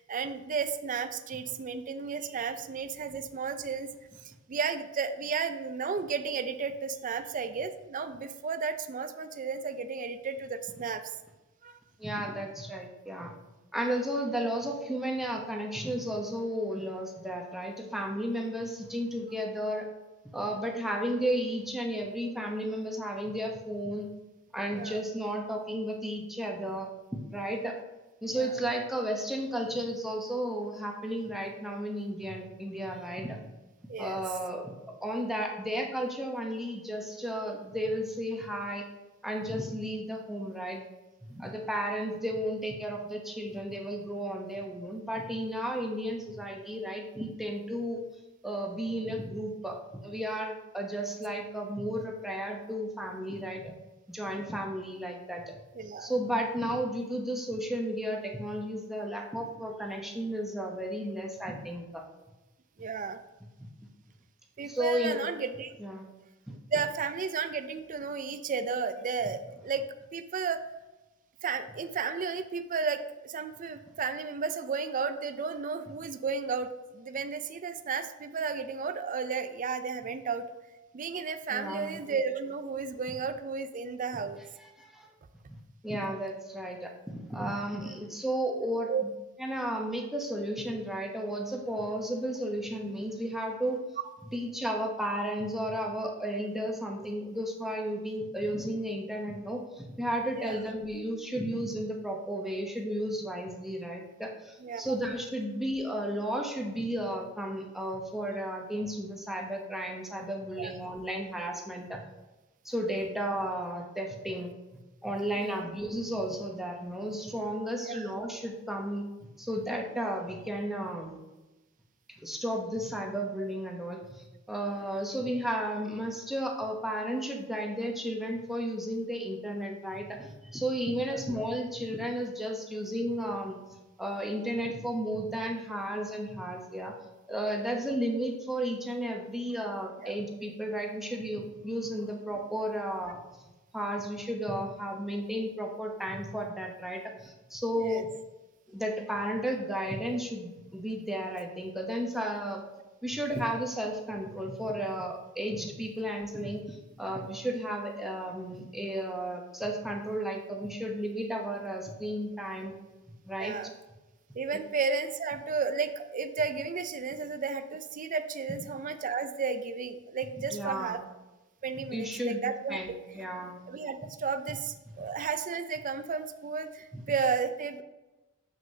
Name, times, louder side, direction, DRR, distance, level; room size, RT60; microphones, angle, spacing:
voice 1, 0.1-3.9 4.2-11.0 11.6-11.7 24.7-25.0 28.3-28.5 33.9-34.2 55.7-56.1 62.8-63.2 64.6-65.7 66.7-69.8 70.1-70.6 71.4-80.5 80.9-84.4 87.8-87.9 88.9-89.0 100.4-100.6 104.6-105.0 110.6-110.7 115.4-115.6 117.8-118.1 131.1-131.2 140.0-140.1 147.8-148.1 163.4-163.7 164.3-171.0 171.6-172.8 173.7-177.8, right 5 dB, 40° right, 10 dB, 0.4 m, -33 dB
voice 2, 12.0-13.3 13.7-19.9 20.2-24.1 24.5-27.8 28.2-33.4 34.0-34.7 35.0-38.8 39.2-40.8 41.3-48.0 48.4-49.8 50.0-53.7 54.1-55.5 56.0-62.0 64.6-65.3 65.8-66.1 81.5-82.0 84.6-85.1 85.5-85.6 85.8-89.1 89.4-93.8 94.3-112.0 112.6-114.5 115.0-121.2 122.2-133.6 134.0-136.9 137.3-143.2 143.7-148.1 148.7-152.6 153.0-162.7 163.3-163.5 170.5-171.0 171.9-172.4 172.7-173.6 175.0-175.1 176.9-177.0, equal, ahead, 0 dB, 0.8 m, -33 dB
7.3 x 6.2 x 2.7 m, 1.1 s
head